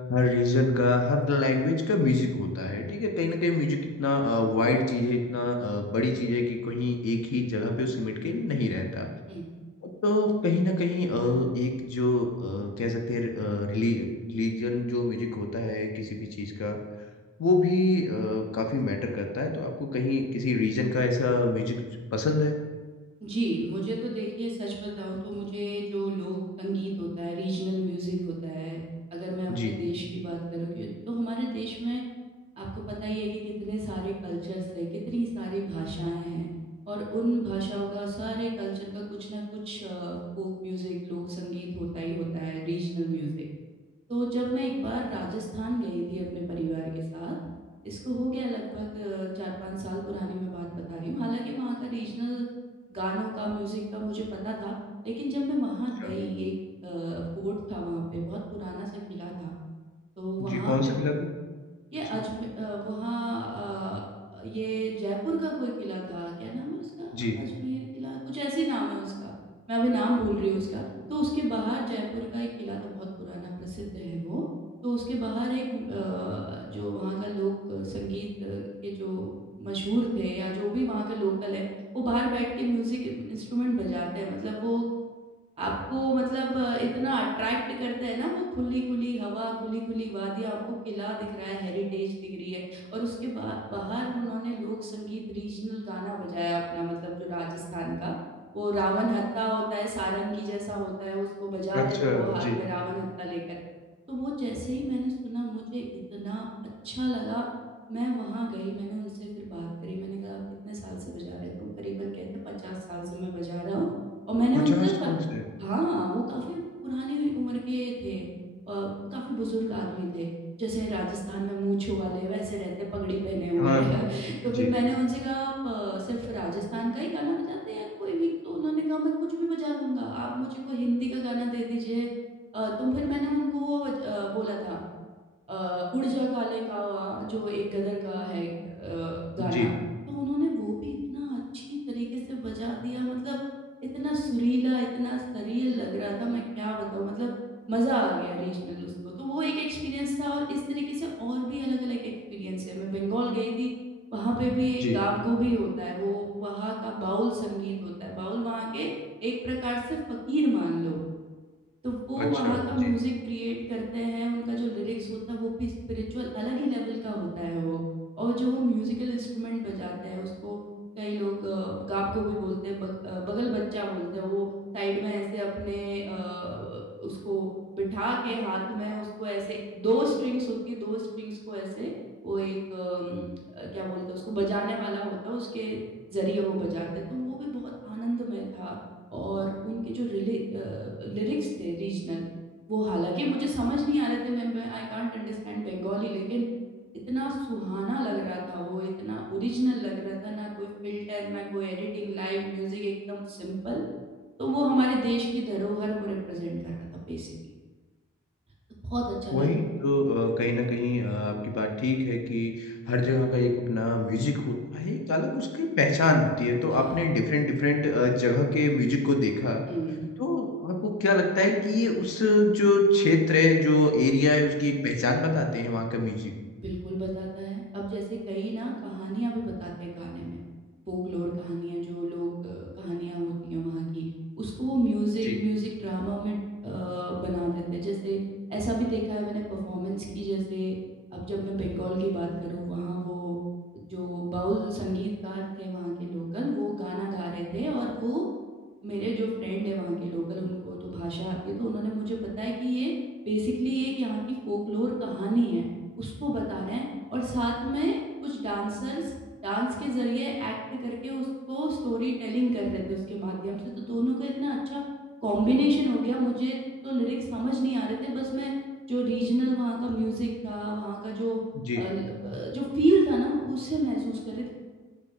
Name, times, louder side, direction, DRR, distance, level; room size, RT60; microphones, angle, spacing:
voice 1, 0.1-9.1 9.8-16.8 17.4-21.8 22.1-22.6 29.5-29.7 56.0-56.1 60.4-61.3 67.1-67.4 101.7-102.6 114.5-115.4 123.6-124.1 124.6-124.7 139.4-139.7 154.8-155.0 162.2-162.9 209.3-219.6 220.2-226.3 235.3-235.4 271.5-271.8, left 2 dB, 70° left, 5 dB, 0.4 m, -25 dB
voice 2, 23.2-28.8 29.1-32.0 32.6-36.5 36.9-43.4 44.1-47.3 47.8-52.4 52.9-54.7 55.0-56.5 56.8-59.5 60.2-60.9 61.9-64.0 64.3-69.3 69.7-70.8 71.1-74.4 74.8-79.3 79.6-81.6 81.9-84.9 85.6-98.1 98.5-103.6 104.1-106.4 106.8-107.4 107.9-110.4 110.6-113.9 114.3-115.1 115.6-118.3 118.7-120.3 120.6-132.1 132.5-134.8 135.5-139.7 140.1-143.4 143.9-147.3 147.7-153.7 154.1-158.9 159.2-160.0 160.3-161.0 161.8-167.8 168.2-170.6 171.0-174.5 174.7-177.5 177.8-181.9 182.2-183.3 183.5-185.8 186.1-188.7 189.1-192.2 192.7-196.4 197.1-203.8 204.4-207.3 208.9-209.5 216.7-217.0 219.7-220.1 226.6-230.4 230.9-234.0 234.4-236.4 236.6-238.2 238.5-240.7 241.1-243.4 243.7-248.2 248.8-252.9 253.3-255.6 256.0-256.8 257.1-259.1 259.4-264.8 265.2-266.6 266.8-268.5 268.9-271.4 271.7-274.5, right 1 dB, 25° right, -2 dB, 0.6 m, -30 dB
4.7 x 2.3 x 2.4 m, 1.3 s
head